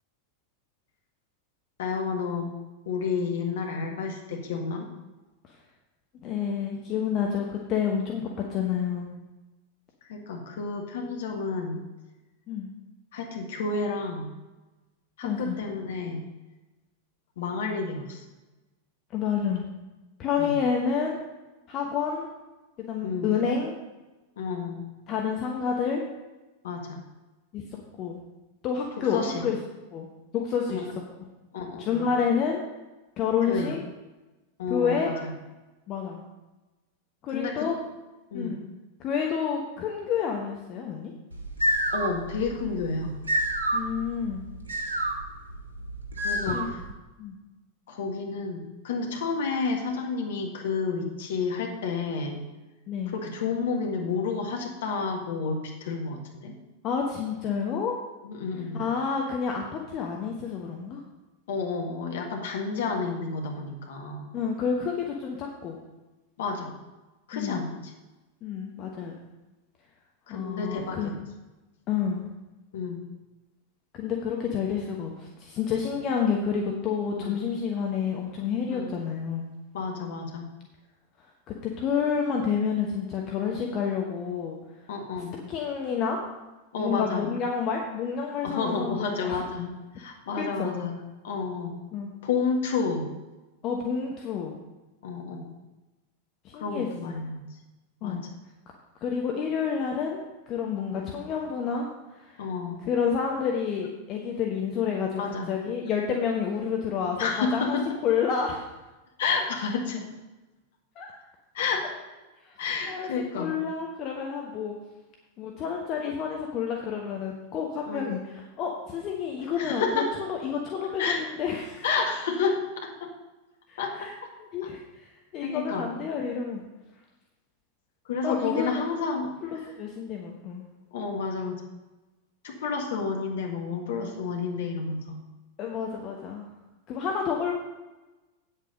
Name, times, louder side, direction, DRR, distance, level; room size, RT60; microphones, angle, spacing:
voice 1, 1.8-2.5 2.9-4.9 10.1-11.8 13.1-14.3 15.2-16.2 17.4-18.2 20.4-20.6 23.0-23.3 24.4-24.8 26.6-27.0 29.0-29.5 30.7-30.8 31.5-32.1 33.5-33.7 34.6-35.3 37.3-37.7 38.3-38.6 41.9-43.1 46.2-46.8 47.9-52.4 53.1-56.5 58.2-58.8 61.5-64.3 66.4-66.7 67.3-67.9 70.3-71.2 72.7-73.0 77.1-77.4 78.7-78.9 79.7-80.5 84.9-85.4 86.7-87.3 88.4-91.0 91.2-91.8 92.2-93.1 95.0-95.5 96.5-97.4 98.0-98.3 100.9-101.1 102.4-102.8 105.2-105.5 107.2-107.9 109.2-110.1 111.5-111.9 112.6-113.5 117.9-118.2 119.6-120.1 121.0-121.2 121.8-123.1 123.8-124.3 125.4-125.9 128.1-129.7 130.9-131.6 132.4-135.2, left 4 dB, 60° left, 2 dB, 1.7 m, -30 dB
voice 2, 6.2-9.1 12.5-12.7 15.2-15.6 19.1-19.6 20.2-21.2 21.7-22.3 22.8-23.7 25.1-26.0 27.5-27.6 28.0-28.2 28.6-29.6 29.9-30.1 30.3-30.9 31.8-32.6 33.2-33.8 34.7-35.1 35.9-36.2 37.2-37.7 38.3-38.6 39.0-41.1 43.7-44.4 46.4-46.7 47.2-47.4 52.9-53.2 56.8-58.0 58.7-61.0 64.3-65.8 67.3-67.6 68.4-69.2 70.3-71.1 71.9-72.2 73.9-79.5 81.5-84.6 85.5-86.2 86.8-89.4 90.6-90.7 91.9-92.1 93.6-94.6 96.4-96.9 98.0-98.2 99.0-100.2 100.5-102.4 102.8-105.2 105.5-107.8 108.0-108.7 111.0-111.1 112.4-112.6 112.9-113.1 113.4-114.7 115.4-121.9 123.7-124.1 124.5-126.6 128.2-128.8 129.4-130.6 135.6-136.5 136.9-137.5, left 6 dB, 35° left, 1 dB, 1.1 m, -29 dB
sound 1, 41.3-46.9, right 1 dB, 75° right, 1.4 m, -29 dB
9.0 x 8.1 x 5.2 m, 1.1 s
figure-of-eight pair, 90°, 0 cm